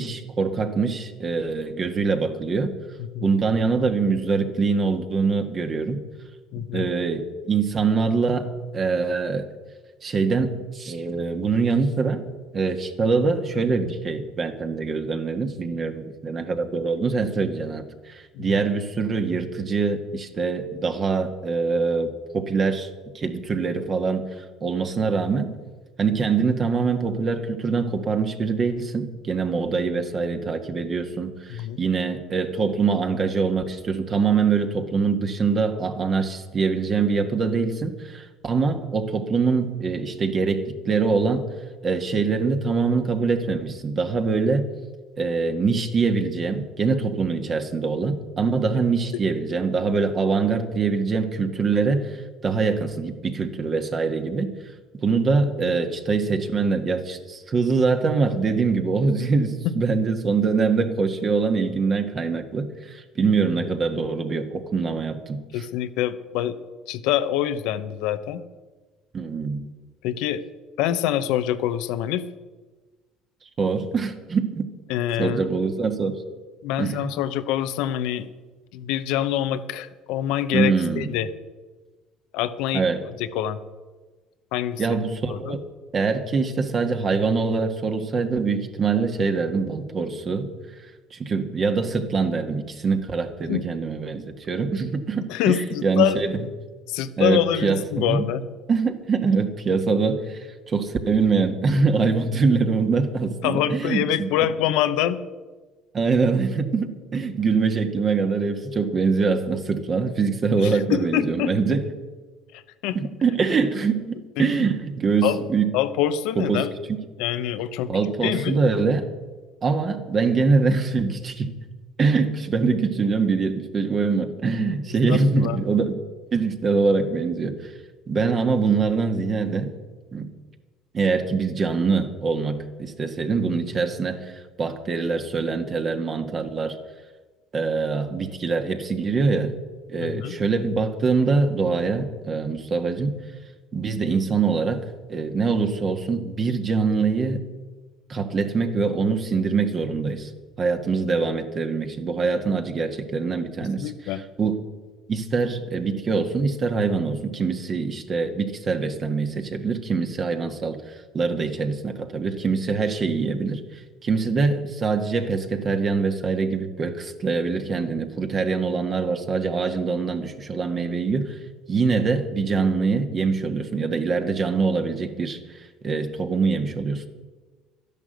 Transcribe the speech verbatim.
korkakmış e, gözüyle bakılıyor. Hı hı. Bundan yana da bir müzdarikliğin olduğunu görüyorum. Hı hı. E, insanlarla e, şeyden e, bunun yanı sıra e, Chicago'da da şöyle bir şey ben sende gözlemledim. Bilmiyorum işte ne kadar doğru olduğunu sen söyleyeceksin artık. Diğer bir sürü yırtıcı işte daha e, popüler kedi türleri falan olmasına rağmen hani kendini tamamen popüler kültürden koparmış biri değilsin. Gene modayı vesaireyi takip ediyorsun. Hı hı. Yine e, topluma angaje olmak istiyorsun. Tamamen böyle toplumun dışında a- anarşist diyebileceğin bir yapıda değilsin. Ama o toplumun e, işte gereklilikleri olan e, şeylerin de tamamını kabul etmemişsin. Daha böyle e, niş diyebileceğim, gene toplumun içerisinde olan ama daha niş diyebileceğim, daha böyle avantgard diyebileceğim kültürlere daha yakınsın. Hippie kültürü vesaire gibi. Bunu da e, çıtayı seçmenler, ya hızı zaten var dediğim gibi o bence son dönemde koşuya olan ilginden kaynaklı. Bilmiyorum ne kadar doğru bir okumlama yaptım. Kesinlikle ba- çıta o yüzdendi zaten. Hmm. Peki ben sana soracak olursam Hanif, Sor. eee, Soracak olursan sor. ben sana soracak olursam hani bir canlı olmak olman Hmm. gerekseydi aklına ilk Evet. gelecek olan hangisi Ya bu olurdu? soru eğer ki işte sadece hayvan olarak sorulsaydı büyük ihtimalle şey derdim bal porsu. Çünkü ya da sırtlan derdim. İkisinin karakterini kendime benzetiyorum. Yani Sırtlan, şey sırtlan evet olabilirsin bu piyasada arada. evet piyasada çok sevilmeyen hayvan türleri bunlar aslında. Tabakta yemek bırakmamandan Aynen. Gülme şeklime kadar hepsi çok benziyor aslında sırtlan. Fiziksel olarak da benziyorum bence. peki Göğüs Al, büyük, Alporsta neden? poposu küçük. Yani o çok küçük değil Alponsu mi? da öyle. Ama ben gene de küçük. Küçük ben de küçüğüm canım. bir yetmiş beş boyum var. Şey Estağfurullah. o da fiziksel olarak benziyor. Ben ama bunlardan ziyade eğer ki bir canlı olmak isteseydim bunun içerisine bakteriler, sölenteler, mantarlar, e, bitkiler hepsi giriyor ya. Hı E, hı. şöyle bir baktığımda doğaya e, Mustafa'cığım biz de insan olarak e, ne olursa olsun bir canlıyı katletmek ve onu sindirmek zorundayız. Hayatımızı devam ettirebilmek için. Bu hayatın acı gerçeklerinden bir tanesi. Kesinlikle. Bu ister e, bitki olsun, ister hayvan olsun. Kimisi işte bitkisel beslenmeyi seçebilir, kimisi hayvansalları da içerisine katabilir, kimisi her şeyi yiyebilir. Kimisi de sadece pesketeryan vesaire gibi böyle kısıtlayabilir kendini. Fruteryan olanlar var, sadece ağacın dalından düşmüş olan meyveyi yiyor. Yine de bir canlıyı yemiş oluyorsun ya da ileride canlı olabilecek bir e, tohumu yemiş oluyorsun.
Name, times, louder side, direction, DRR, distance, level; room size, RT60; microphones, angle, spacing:
voice 1, 0.0-2.7 3.2-6.0 6.6-9.5 10.0-12.2 12.5-22.9 23.1-24.2 24.6-25.5 26.0-41.5 41.8-44.7 45.2-52.2 52.4-54.5 55.0-65.6 69.1-69.6 73.6-74.7 75.2-76.1 76.8-77.1 80.5-81.1 82.7-83.0 84.8-85.6 85.9-90.5 91.1-96.3 97.2-98.3 98.7-104.3 105.9-111.9 112.9-115.7 116.4-116.6 117.9-119.1 119.6-121.5 122.0-126.0 126.3-127.7 128.1-129.7 130.1-130.3 130.9-136.8 137.5-139.5 139.9-143.2 143.7-147.4 148.1-150.3 150.6-153.9 154.4-154.5 155.1-163.6 164.0-171.4 171.7-175.4 175.8-177.1, right 4 dB, 35° right, 6 dB, 1.6 m, -24 dB
voice 2, 6.5-6.9 18.3-18.6 31.5-31.8 59.6-59.7 65.5-66.6 66.9-68.4 70.0-70.4 70.8-72.2 74.9-75.4 76.6-78.3 78.7-81.3 82.3-82.8 83.2-83.6 84.5-84.8 85.3-85.6 93.5-93.6 95.3-96.2 96.9-98.4 103.4-105.2 110.5-111.5 112.5-113.0 114.4-114.5 115.2-115.4 115.7-116.7 117.2-117.9 118.2-118.6 125.1-125.6 140.0-140.4 153.8-154.2, left 11 dB, 80° left, 12 dB, 0.8 m, -25 dB
12.0 x 10.5 x 7.9 m, 1.3 s
supercardioid pair, 100°, 0 cm